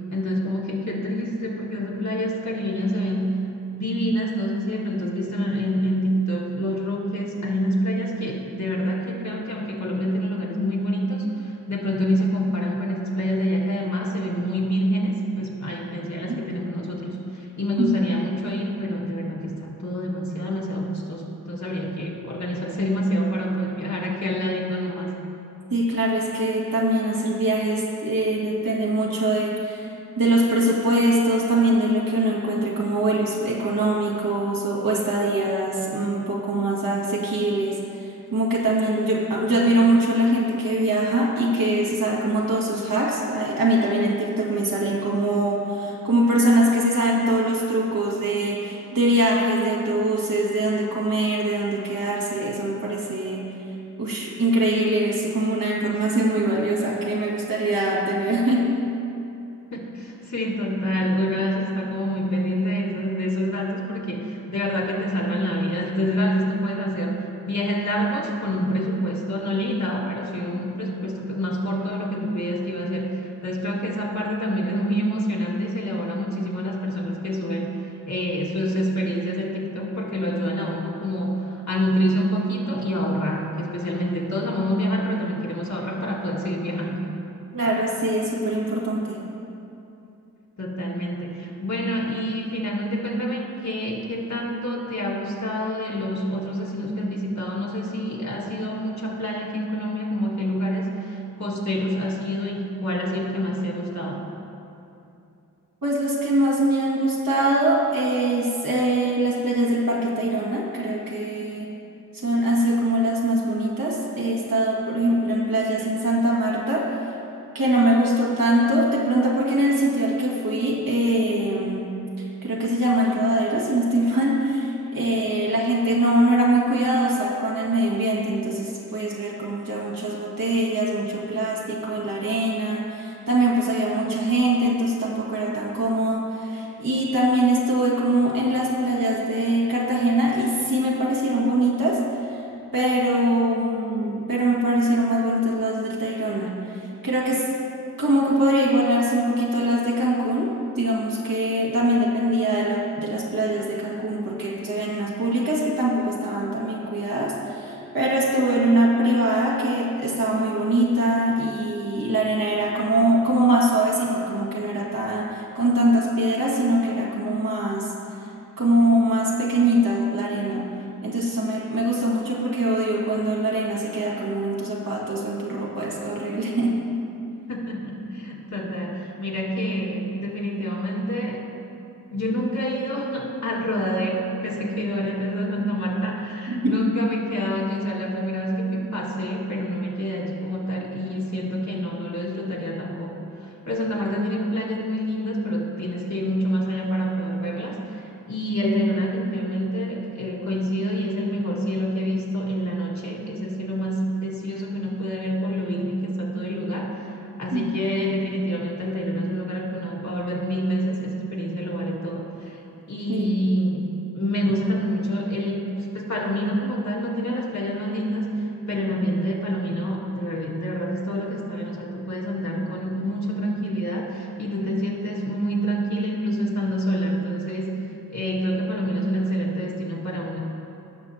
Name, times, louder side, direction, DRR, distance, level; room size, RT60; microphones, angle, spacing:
voice 1, 0.1-25.2 59.7-87.1 90.6-104.3 177.5-181.4 182.1-207.0 207.4-212.6 212.9-227.8 228.1-230.4, equal, 55° left, -3 dB, 1.8 m, -27 dB
voice 2, 25.7-29.9 30.2-53.4 54.0-58.7 87.5-89.2 105.8-111.7 112.1-116.9 117.5-121.9 122.4-142.5 142.7-147.5 148.0-167.9 168.6-170.7 171.0-176.8 186.5-186.8 207.5-207.7 213.1-213.3, right 1 dB, 85° right, -5 dB, 1.9 m, -22 dB
17.0 x 6.3 x 2.8 m, 2.7 s
wide cardioid pair, 60°, 33 cm